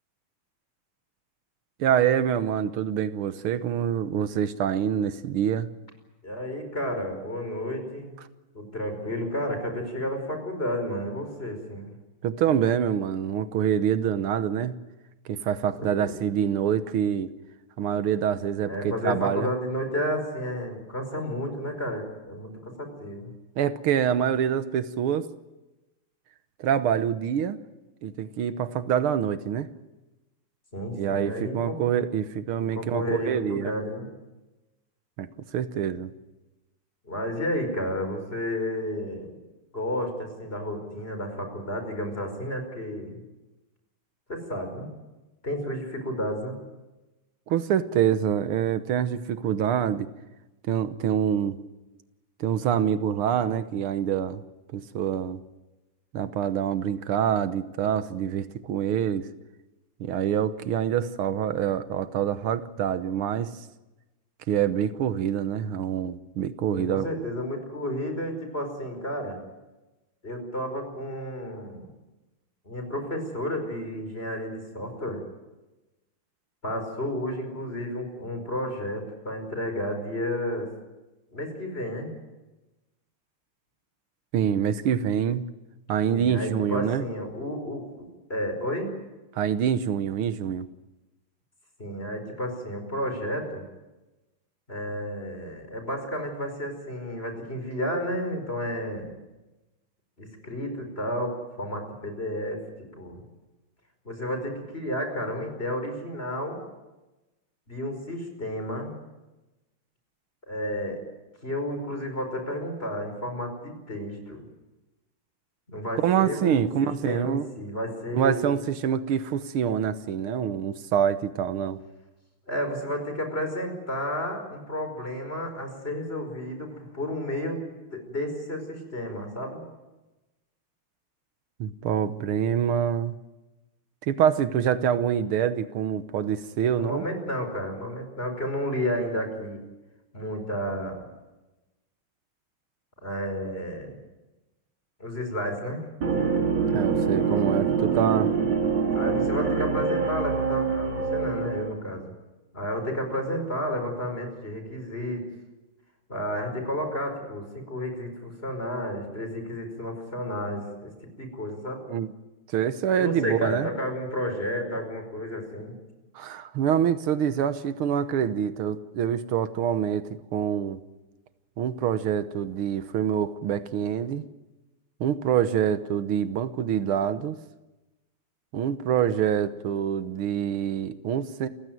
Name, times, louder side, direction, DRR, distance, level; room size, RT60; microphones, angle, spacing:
voice 1, 1.8-5.7 12.2-14.8 15.3-17.3 17.8-19.5 23.6-25.3 26.6-27.6 28.0-29.7 31.0-33.7 35.2-35.3 35.5-36.1 47.5-50.1 50.7-51.6 52.4-54.4 54.7-55.4 56.1-59.3 60.0-63.5 64.5-67.1 84.3-85.5 85.9-87.0 89.4-90.7 116.0-117.5 118.1-121.8 131.6-133.2 134.0-137.1 146.7-148.3 161.9-162.1 162.5-163.7 166.2-170.8 171.6-174.2 175.0-177.4 178.5-181.5, right 9 dB, 90° right, 12 dB, 1.9 m, -26 dB
voice 2, 6.2-8.1 8.5-11.9 15.8-16.1 18.6-23.3 30.7-31.8 32.7-34.1 37.0-39.3 39.7-43.2 44.3-44.9 45.4-46.6 66.7-69.4 70.2-71.9 72.7-75.2 76.6-80.7 81.3-82.1 86.1-88.9 91.8-93.7 94.7-99.1 100.2-103.2 104.1-106.6 107.7-108.9 110.5-111.0 111.4-114.4 115.7-116.7 117.1-118.5 122.5-129.6 136.8-139.6 140.1-141.0 143.0-144.0 145.0-145.8 148.9-152.1 152.5-155.3 156.1-160.9 161.2-161.8 162.9-165.7, equal, 25° left, 5 dB, 5.3 m, -31 dB
sound 1, 146.0-151.7, right 6 dB, 60° right, 3.6 m, -25 dB
29.0 x 16.0 x 9.3 m, 1.1 s
omnidirectional pair, 2.3 m